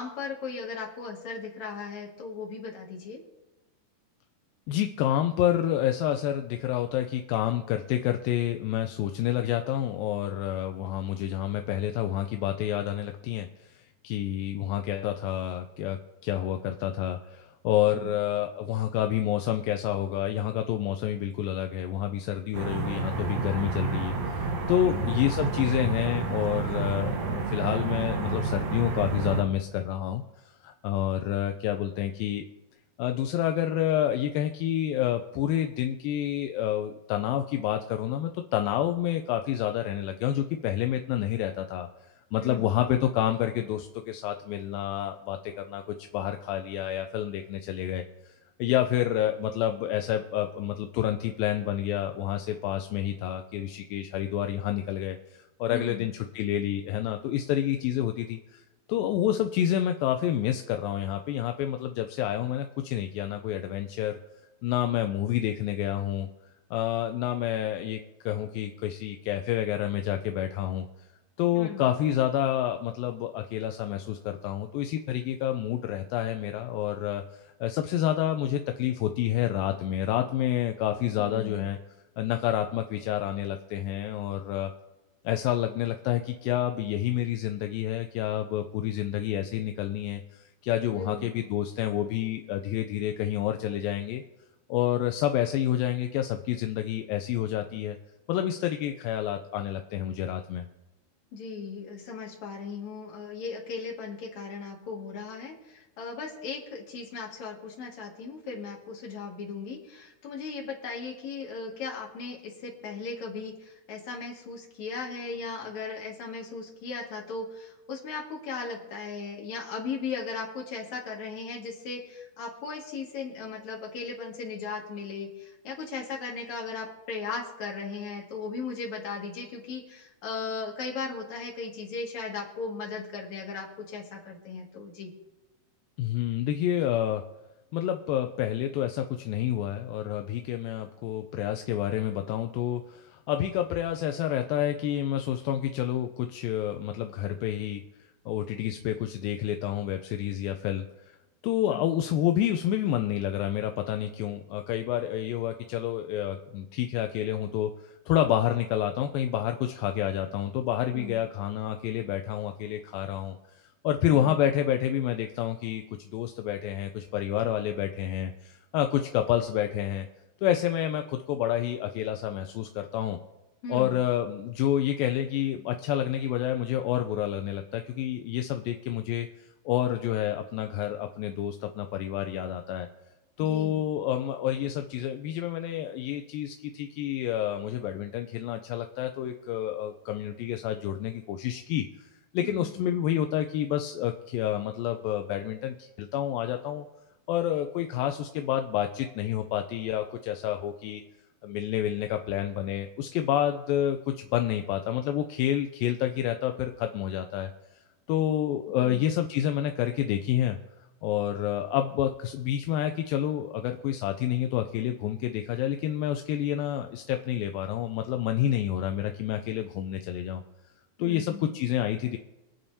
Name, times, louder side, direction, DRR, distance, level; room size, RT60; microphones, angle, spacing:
voice 1, 0.0-3.2 17.9-18.1 24.8-25.1 42.4-42.7 55.7-56.1 71.5-71.9 81.2-81.7 90.9-91.3 101.3-135.1 151.7-151.9 160.9-161.2 173.6-174.0 183.4-183.8 192.4-192.7 208.8-209.1 221.0-221.5, left 5 dB, 55° left, -2 dB, 3.1 m, -37 dB
voice 2, 4.7-16.0 16.2-32.5 33.0-41.9 42.3-48.3 48.6-64.2 64.6-66.3 66.7-68.0 68.2-70.9 71.4-81.8 82.2-84.7 85.2-94.2 94.7-98.0 98.3-100.6 136.0-137.2 137.7-147.8 148.3-151.1 151.4-170.1 170.4-173.2 173.7-182.9 183.4-192.1 192.3-196.9 197.3-201.0 201.4-207.5 208.1-210.6 211.0-220.4 221.0-222.2, left 12 dB, 85° left, 6 dB, 2.3 m, -29 dB
sound 1, 22.5-29.4, right 3 dB, 65° right, 1.9 m, -30 dB
24.5 x 8.6 x 2.7 m, 1.0 s
omnidirectional pair, 4.2 m